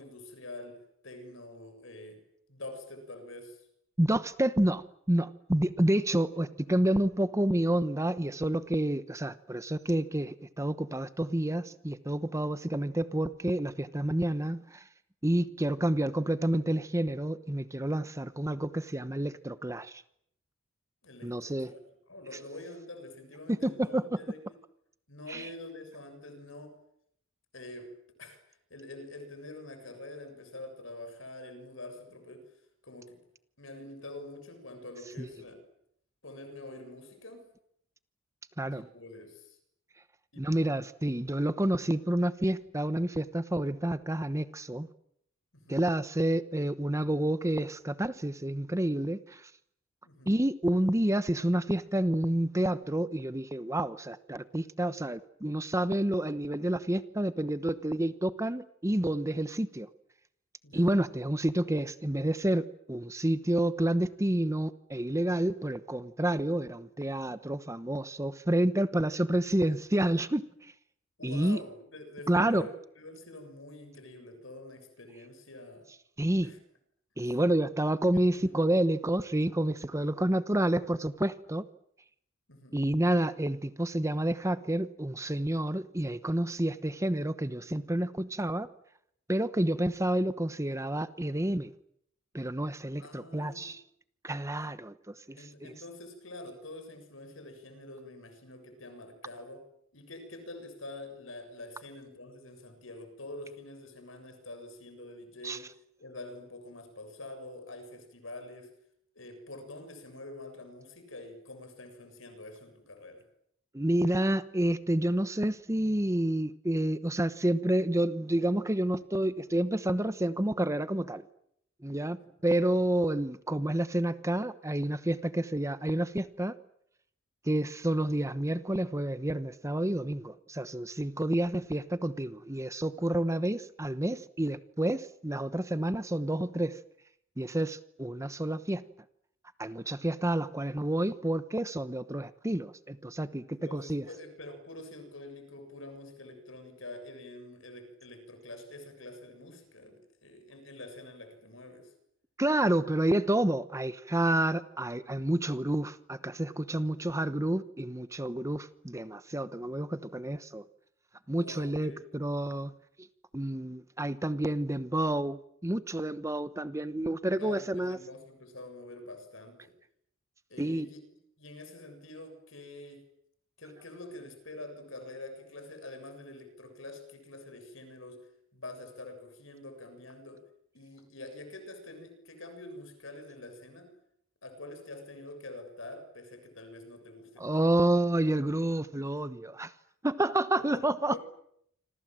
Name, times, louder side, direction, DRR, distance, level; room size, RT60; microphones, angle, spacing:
voice 1, 0.0-2.2 2.5-3.7 21.0-21.8 22.1-24.5 25.1-26.8 27.5-27.9 28.2-32.5 32.8-33.2 33.6-35.6 36.2-37.5 38.7-39.6 40.3-40.5 45.5-45.9 50.0-50.4 60.6-61.0 71.2-75.9 76.4-76.6 78.3-78.6 82.5-82.8 93.0-93.7 94.6-94.7 95.4-99.6 99.9-105.7 106.0-108.7 109.2-113.2 122.2-122.3 133.1-133.3 143.5-151.9 161.4-162.0 167.4-169.7 170.5-171.0 171.4-173.1 173.6-180.4 180.7-183.9 184.4-187.7 191.1-191.2, left 2 dB, 85° left, 8 dB, 7.2 m, -46 dB
voice 2, 4.0-14.8 15.2-20.0 21.2-21.7 23.5-24.0 25.3-25.4 35.2-35.3 38.6-38.8 40.4-44.9 45.7-49.4 50.3-59.9 60.7-70.5 71.2-71.6 72.3-72.7 76.2-76.5 77.2-81.6 82.7-88.7 89.3-91.7 92.3-93.8 94.2-94.9 95.3-95.7 105.4-105.6 113.7-121.2 121.8-122.2 122.4-126.5 127.5-136.8 137.4-138.8 139.6-144.1 152.4-160.6 161.3-162.7 163.3-168.0 170.6-170.9 187.4-189.7 190.0-191.2, right 1 dB, 15° right, 13 dB, 1.0 m, -29 dB
27.5 x 26.0 x 7.6 m, 0.72 s
head